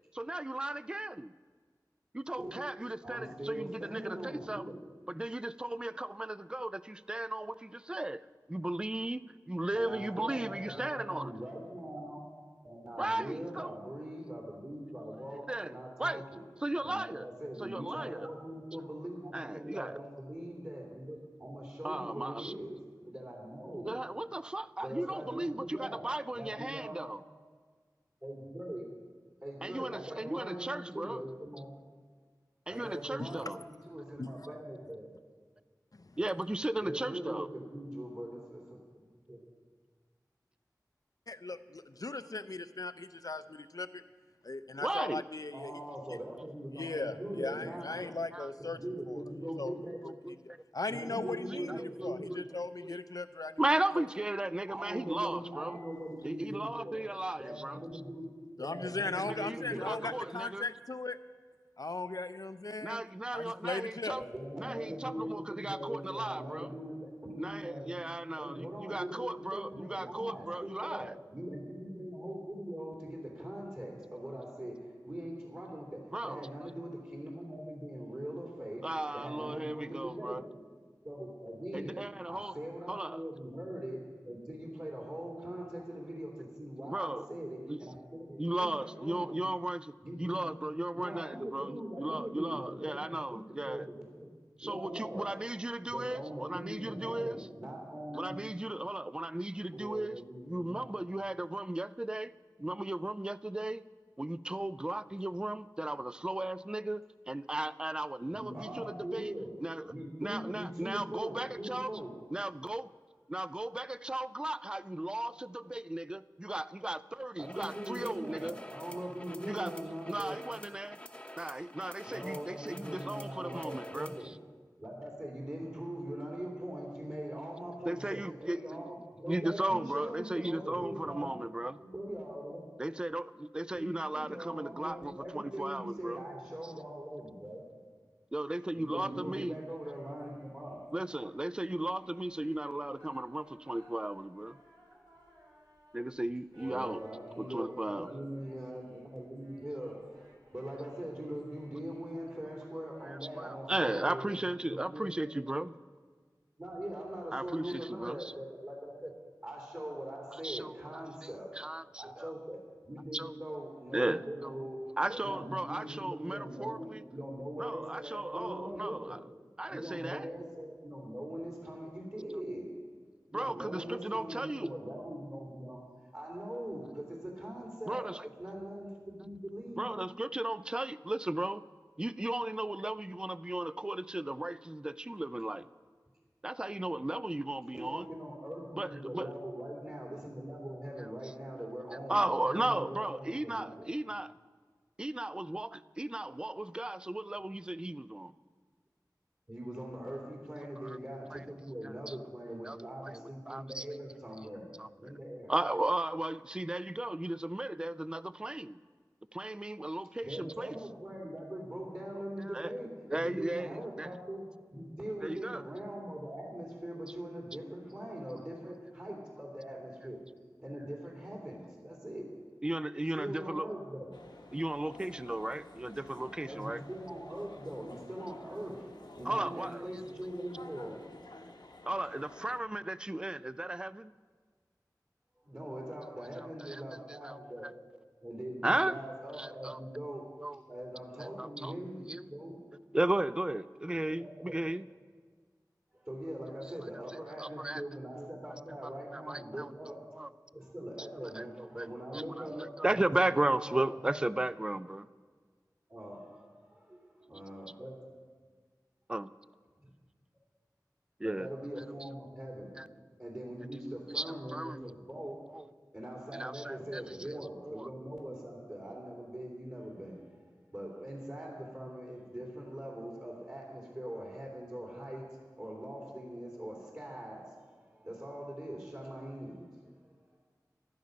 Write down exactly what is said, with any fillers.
So now you lying again. You told Cap you just said it so you can get the nigga to say something, but then you just told me a couple minutes ago that you stand on what you just said. You believe, you live, and you believe, and you standing on it. Right, so then, right, so you're a liar. So you're a liar. Man, you got oh, my. What the fuck? You don't believe, but you got the Bible in your hand, though. And you in a and you in a church, bro. And you in a church, though. Yeah, but you sitting in the church, though. Look, look, Judah sent me the snap. He just asked me to clip it, and that's right. all I did. Yeah, he, yeah, yeah. I ain't, I ain't like a searching for it. So I didn't even know what he needed it for. He just told me get a clip. Right man, don't be scared of that nigga, man. He lost, bro. He, he lost. He a liar, bro. So I'm just saying, I don't, I'm saying, I don't got the context to it. I don't got, you know what I'm saying? Now, now, now, he, ain't tough, now he ain't tough no more because he got caught in the lie, bro. Now, yeah, I know. You, you got caught, bro. You got caught, bro. You lied. To get the context of what I said, we ain't rocking with that. Bro. That had nothing to do with the kingdom of heaven being real or fake. Ah, Lord, here we go, bro. So, again, and, and the whole, hold on. You heard it until you play the whole context of the video to see why bro, I said it. You lost. You don't, you don't run. You lost, bro. You don't run nothing, bro. You lost. You lost. Yeah, I know. Yeah. So what you, what I need you to do is, what I need you to do is, what I need you to, hold on. What I need you to do is, you remember you had the room yesterday. Remember your room yesterday when you told Glock in your room that I was a slow ass nigga and I and I would never beat you in a debate. Now, now, now, now go back and tell. Now go. Now go back and tell Glock how you lost the debate, nigga. You got you got thirty, you got three oh, nigga. You got nah, he wasn't in there. Nah, he, nah, they said you they said you disowned for the moment, bro. Like I said, you didn't prove you're none of your points. You made all my points. They say you you, you disowned, bro. They say you disowned for the moment, bro. They say don't they say you're not allowed to come in the Glock room for twenty-four hours, bro. Yo, they say you lost to me. Listen, they say you lost to me, so you're not allowed to come in the room for twenty-four hours, bro. They can say you, you out for twenty-four hours. But like I said, you, you did win fair and square. Hey, I appreciate you. I appreciate you, bro. No, yeah, I'm not I appreciate you, bro. Like I said, I show what I said, concept. concept. I showed that. You so yeah. I showed, bro. I showed metaphorically. No, I showed. Oh no, I, I didn't say that. No one is coming. You did, bro. Because the scripture don't tell you. I know, because it's a concept. Bro, the, bro, the scripture don't tell you. Listen, bro. You you only know what level you're gonna be on according to the righteousness that you live in life. That's how you know what level you're gonna be on. But but right now, this is the level of heaven right now that we're on. Oh no, bro. Enoch, Enoch, Enoch was walking. Enoch walked with God. So what level you think he was on? He was on the earthly plane, and then God took him to another plane, which is obviously in the air somewhere. Uh, uh, well, see, there you go. You just admitted there's another plane. The plane means a location, place. Broke down in the there, there, there, there you go. Atmosphere, but you're in a different plane or different height of the atmosphere and a different heavens. That's it. You're in a, you're in a different lo- you're on location though, right? You're in a different location, right? You're still on Earth though. You're still on Earth. Hold on, what? Hold on. The firmament that you in, is that a heaven? No, it's out. The heaven is outside there. Huh? Yeah, go ahead, go ahead. We can hear you. We can hear you. So yeah, like I said, the upper atmosphere, when I step outside right now, right now, it's still an echo, but when I look up, that's your background, Swift. That's your background, bro. Uh, uh, oh. Yeah. That'll be a form of heaven. And then when you reach the firmament, it's a boat, and outside of it says water. So you don't know what's out there. I've never been, you never been. But inside the firmament, it's different levels of atmosphere or heavens or heights or loftiness or skies. That's all it is, Shamaim.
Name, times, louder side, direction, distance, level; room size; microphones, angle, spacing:
voice 1, 0.1-1.3 2.1-4.7 5.1-11.3 13.0-13.8 15.5-16.2 16.6-17.3 17.6-18.3 19.3-20.0 21.8-22.5 23.8-27.2 29.6-31.2 32.7-33.6 34.4-34.5 36.2-37.5 44.8-45.2 48.3-48.5 49.4-49.5 50.0-50.4 51.7-52.5 52.8-53.0 53.6-55.8 56.2-57.8 59.2-60.7 62.8-64.2 64.6-66.7 67.4-71.2 76.1-76.5 78.8-80.4 81.7-82.5 82.9-83.2 86.9-87.3 87.7-87.8 88.4-93.9 94.6-97.5 98.1-102.3 102.6-103.8 104.2-107.0 107.3-109.3 109.6-109.9 110.2-111.9 112.3-112.9 113.3-118.6 119.4-119.7 120.1-121.0 121.4-124.3 127.9-128.9 129.3-131.8 132.8-136.2 138.3-139.6 140.9-144.6 145.9-147.0 147.4-148.1 153.0-155.8 157.3-158.3 160.3-162.3 163.1-163.4 163.9-164.5 165.0-167.0 167.6-169.2 169.6-170.3 173.3-174.7 177.9-178.2 179.8-181.6 182.0-185.7 186.4-188.1 188.8-189.3 191.9-194.3 195.0-198.3 200.8-201.0 201.3-201.4 201.8-202.2 202.5-202.8 203.0-203.2 203.5-203.8 204.4-204.5 204.8-204.9 205.5-208.8 209.3-210.8 212.4-212.7 213.1-214.1 215.2-215.6 222.6-223.7 224.5-226.8 229.2-229.8 231.9-234.1 236.4-236.8 237.2-237.7 238.6-239.0 239.4-239.8 240.4-240.6 241.2-242.3 242.9-244.9 246.6-246.7 247.1-247.8 248.2-248.5 248.8-250.3 251.0-251.9 252.1-255.1 259.1-259.3 261.2-261.5 262.0-262.1 262.8-262.9 263.7-264.9 265.5-265.7 266.3-267.9, right 1 dB, 15° right, 0.3 m, -36 dB
voice 2, 3.0-4.8 9.7-12.3 12.6-16.4 16.8-23.9 24.8-26.0 26.3-27.0 28.2-28.9 29.4-31.7 32.7-35.1 36.8-38.8 39.3-39.4 45.5-48.1 48.6-50.0 50.9-52.3 54.7-57.0 57.4-58.2 58.6-60.1 64.1-68.0 68.4-78.9 79.1-80.4 81.0-82.0 82.3-89.4 90.0-90.5 90.9-94.3 94.6-95.3 95.9-98.4 99.7-100.9 108.3-109.5 109.9-112.1 117.4-120.4 122.1-124.3 124.8-131.3 131.8-132.6 133.7-133.9 134.1-137.6 138.8-140.8 146.5-154.3 154.7-155.4 156.6-159.1 159.4-161.5 162.0-162.6 162.8-169.2 169.7-172.7 173.3-175.8 176.1-178.1 178.4-179.8 187.7-193.9 199.5-204.7 205.0-205.5 210.2-214.4 214.7-220.2 220.6-222.3 223.2-224.1 226.4-228.9 229.2-231.0 235.4-237.7 238.2-240.2 240.7-242.6 244.1-244.6 245.9-250.0 250.5-252.6 252.9-253.8 254.0-254.2 255.9-256.4 257.3-257.9 261.2-262.8 263.2-265.4 265.9-270.2 270.7-280.1, right 1 dB, 40° right, 3.0 m, -42 dB
voice 3, 41.3-44.0 44.4-45.8 46.1-46.2 46.7-48.8 49.1-49.2 49.6-49.7 50.5-53.6 54.0-54.1 58.6-61.2 61.8-63.0 63.3-64.2, left 3 dB, 60° left, 0.5 m, -38 dB
sound 1, 117.4-124.3, left 1 dB, 15° left, 0.9 m, -49 dB
Carnatic varnam by Dharini in Mohanam raaga, 138.7-153.5, equal, 75° right, 3.9 m, -62 dB
sound 2, 224.1-232.6, left 2 dB, 90° left, 1.1 m, -52 dB
14.5 x 12.0 x 5.3 m
wide cardioid pair, 45°, 7 cm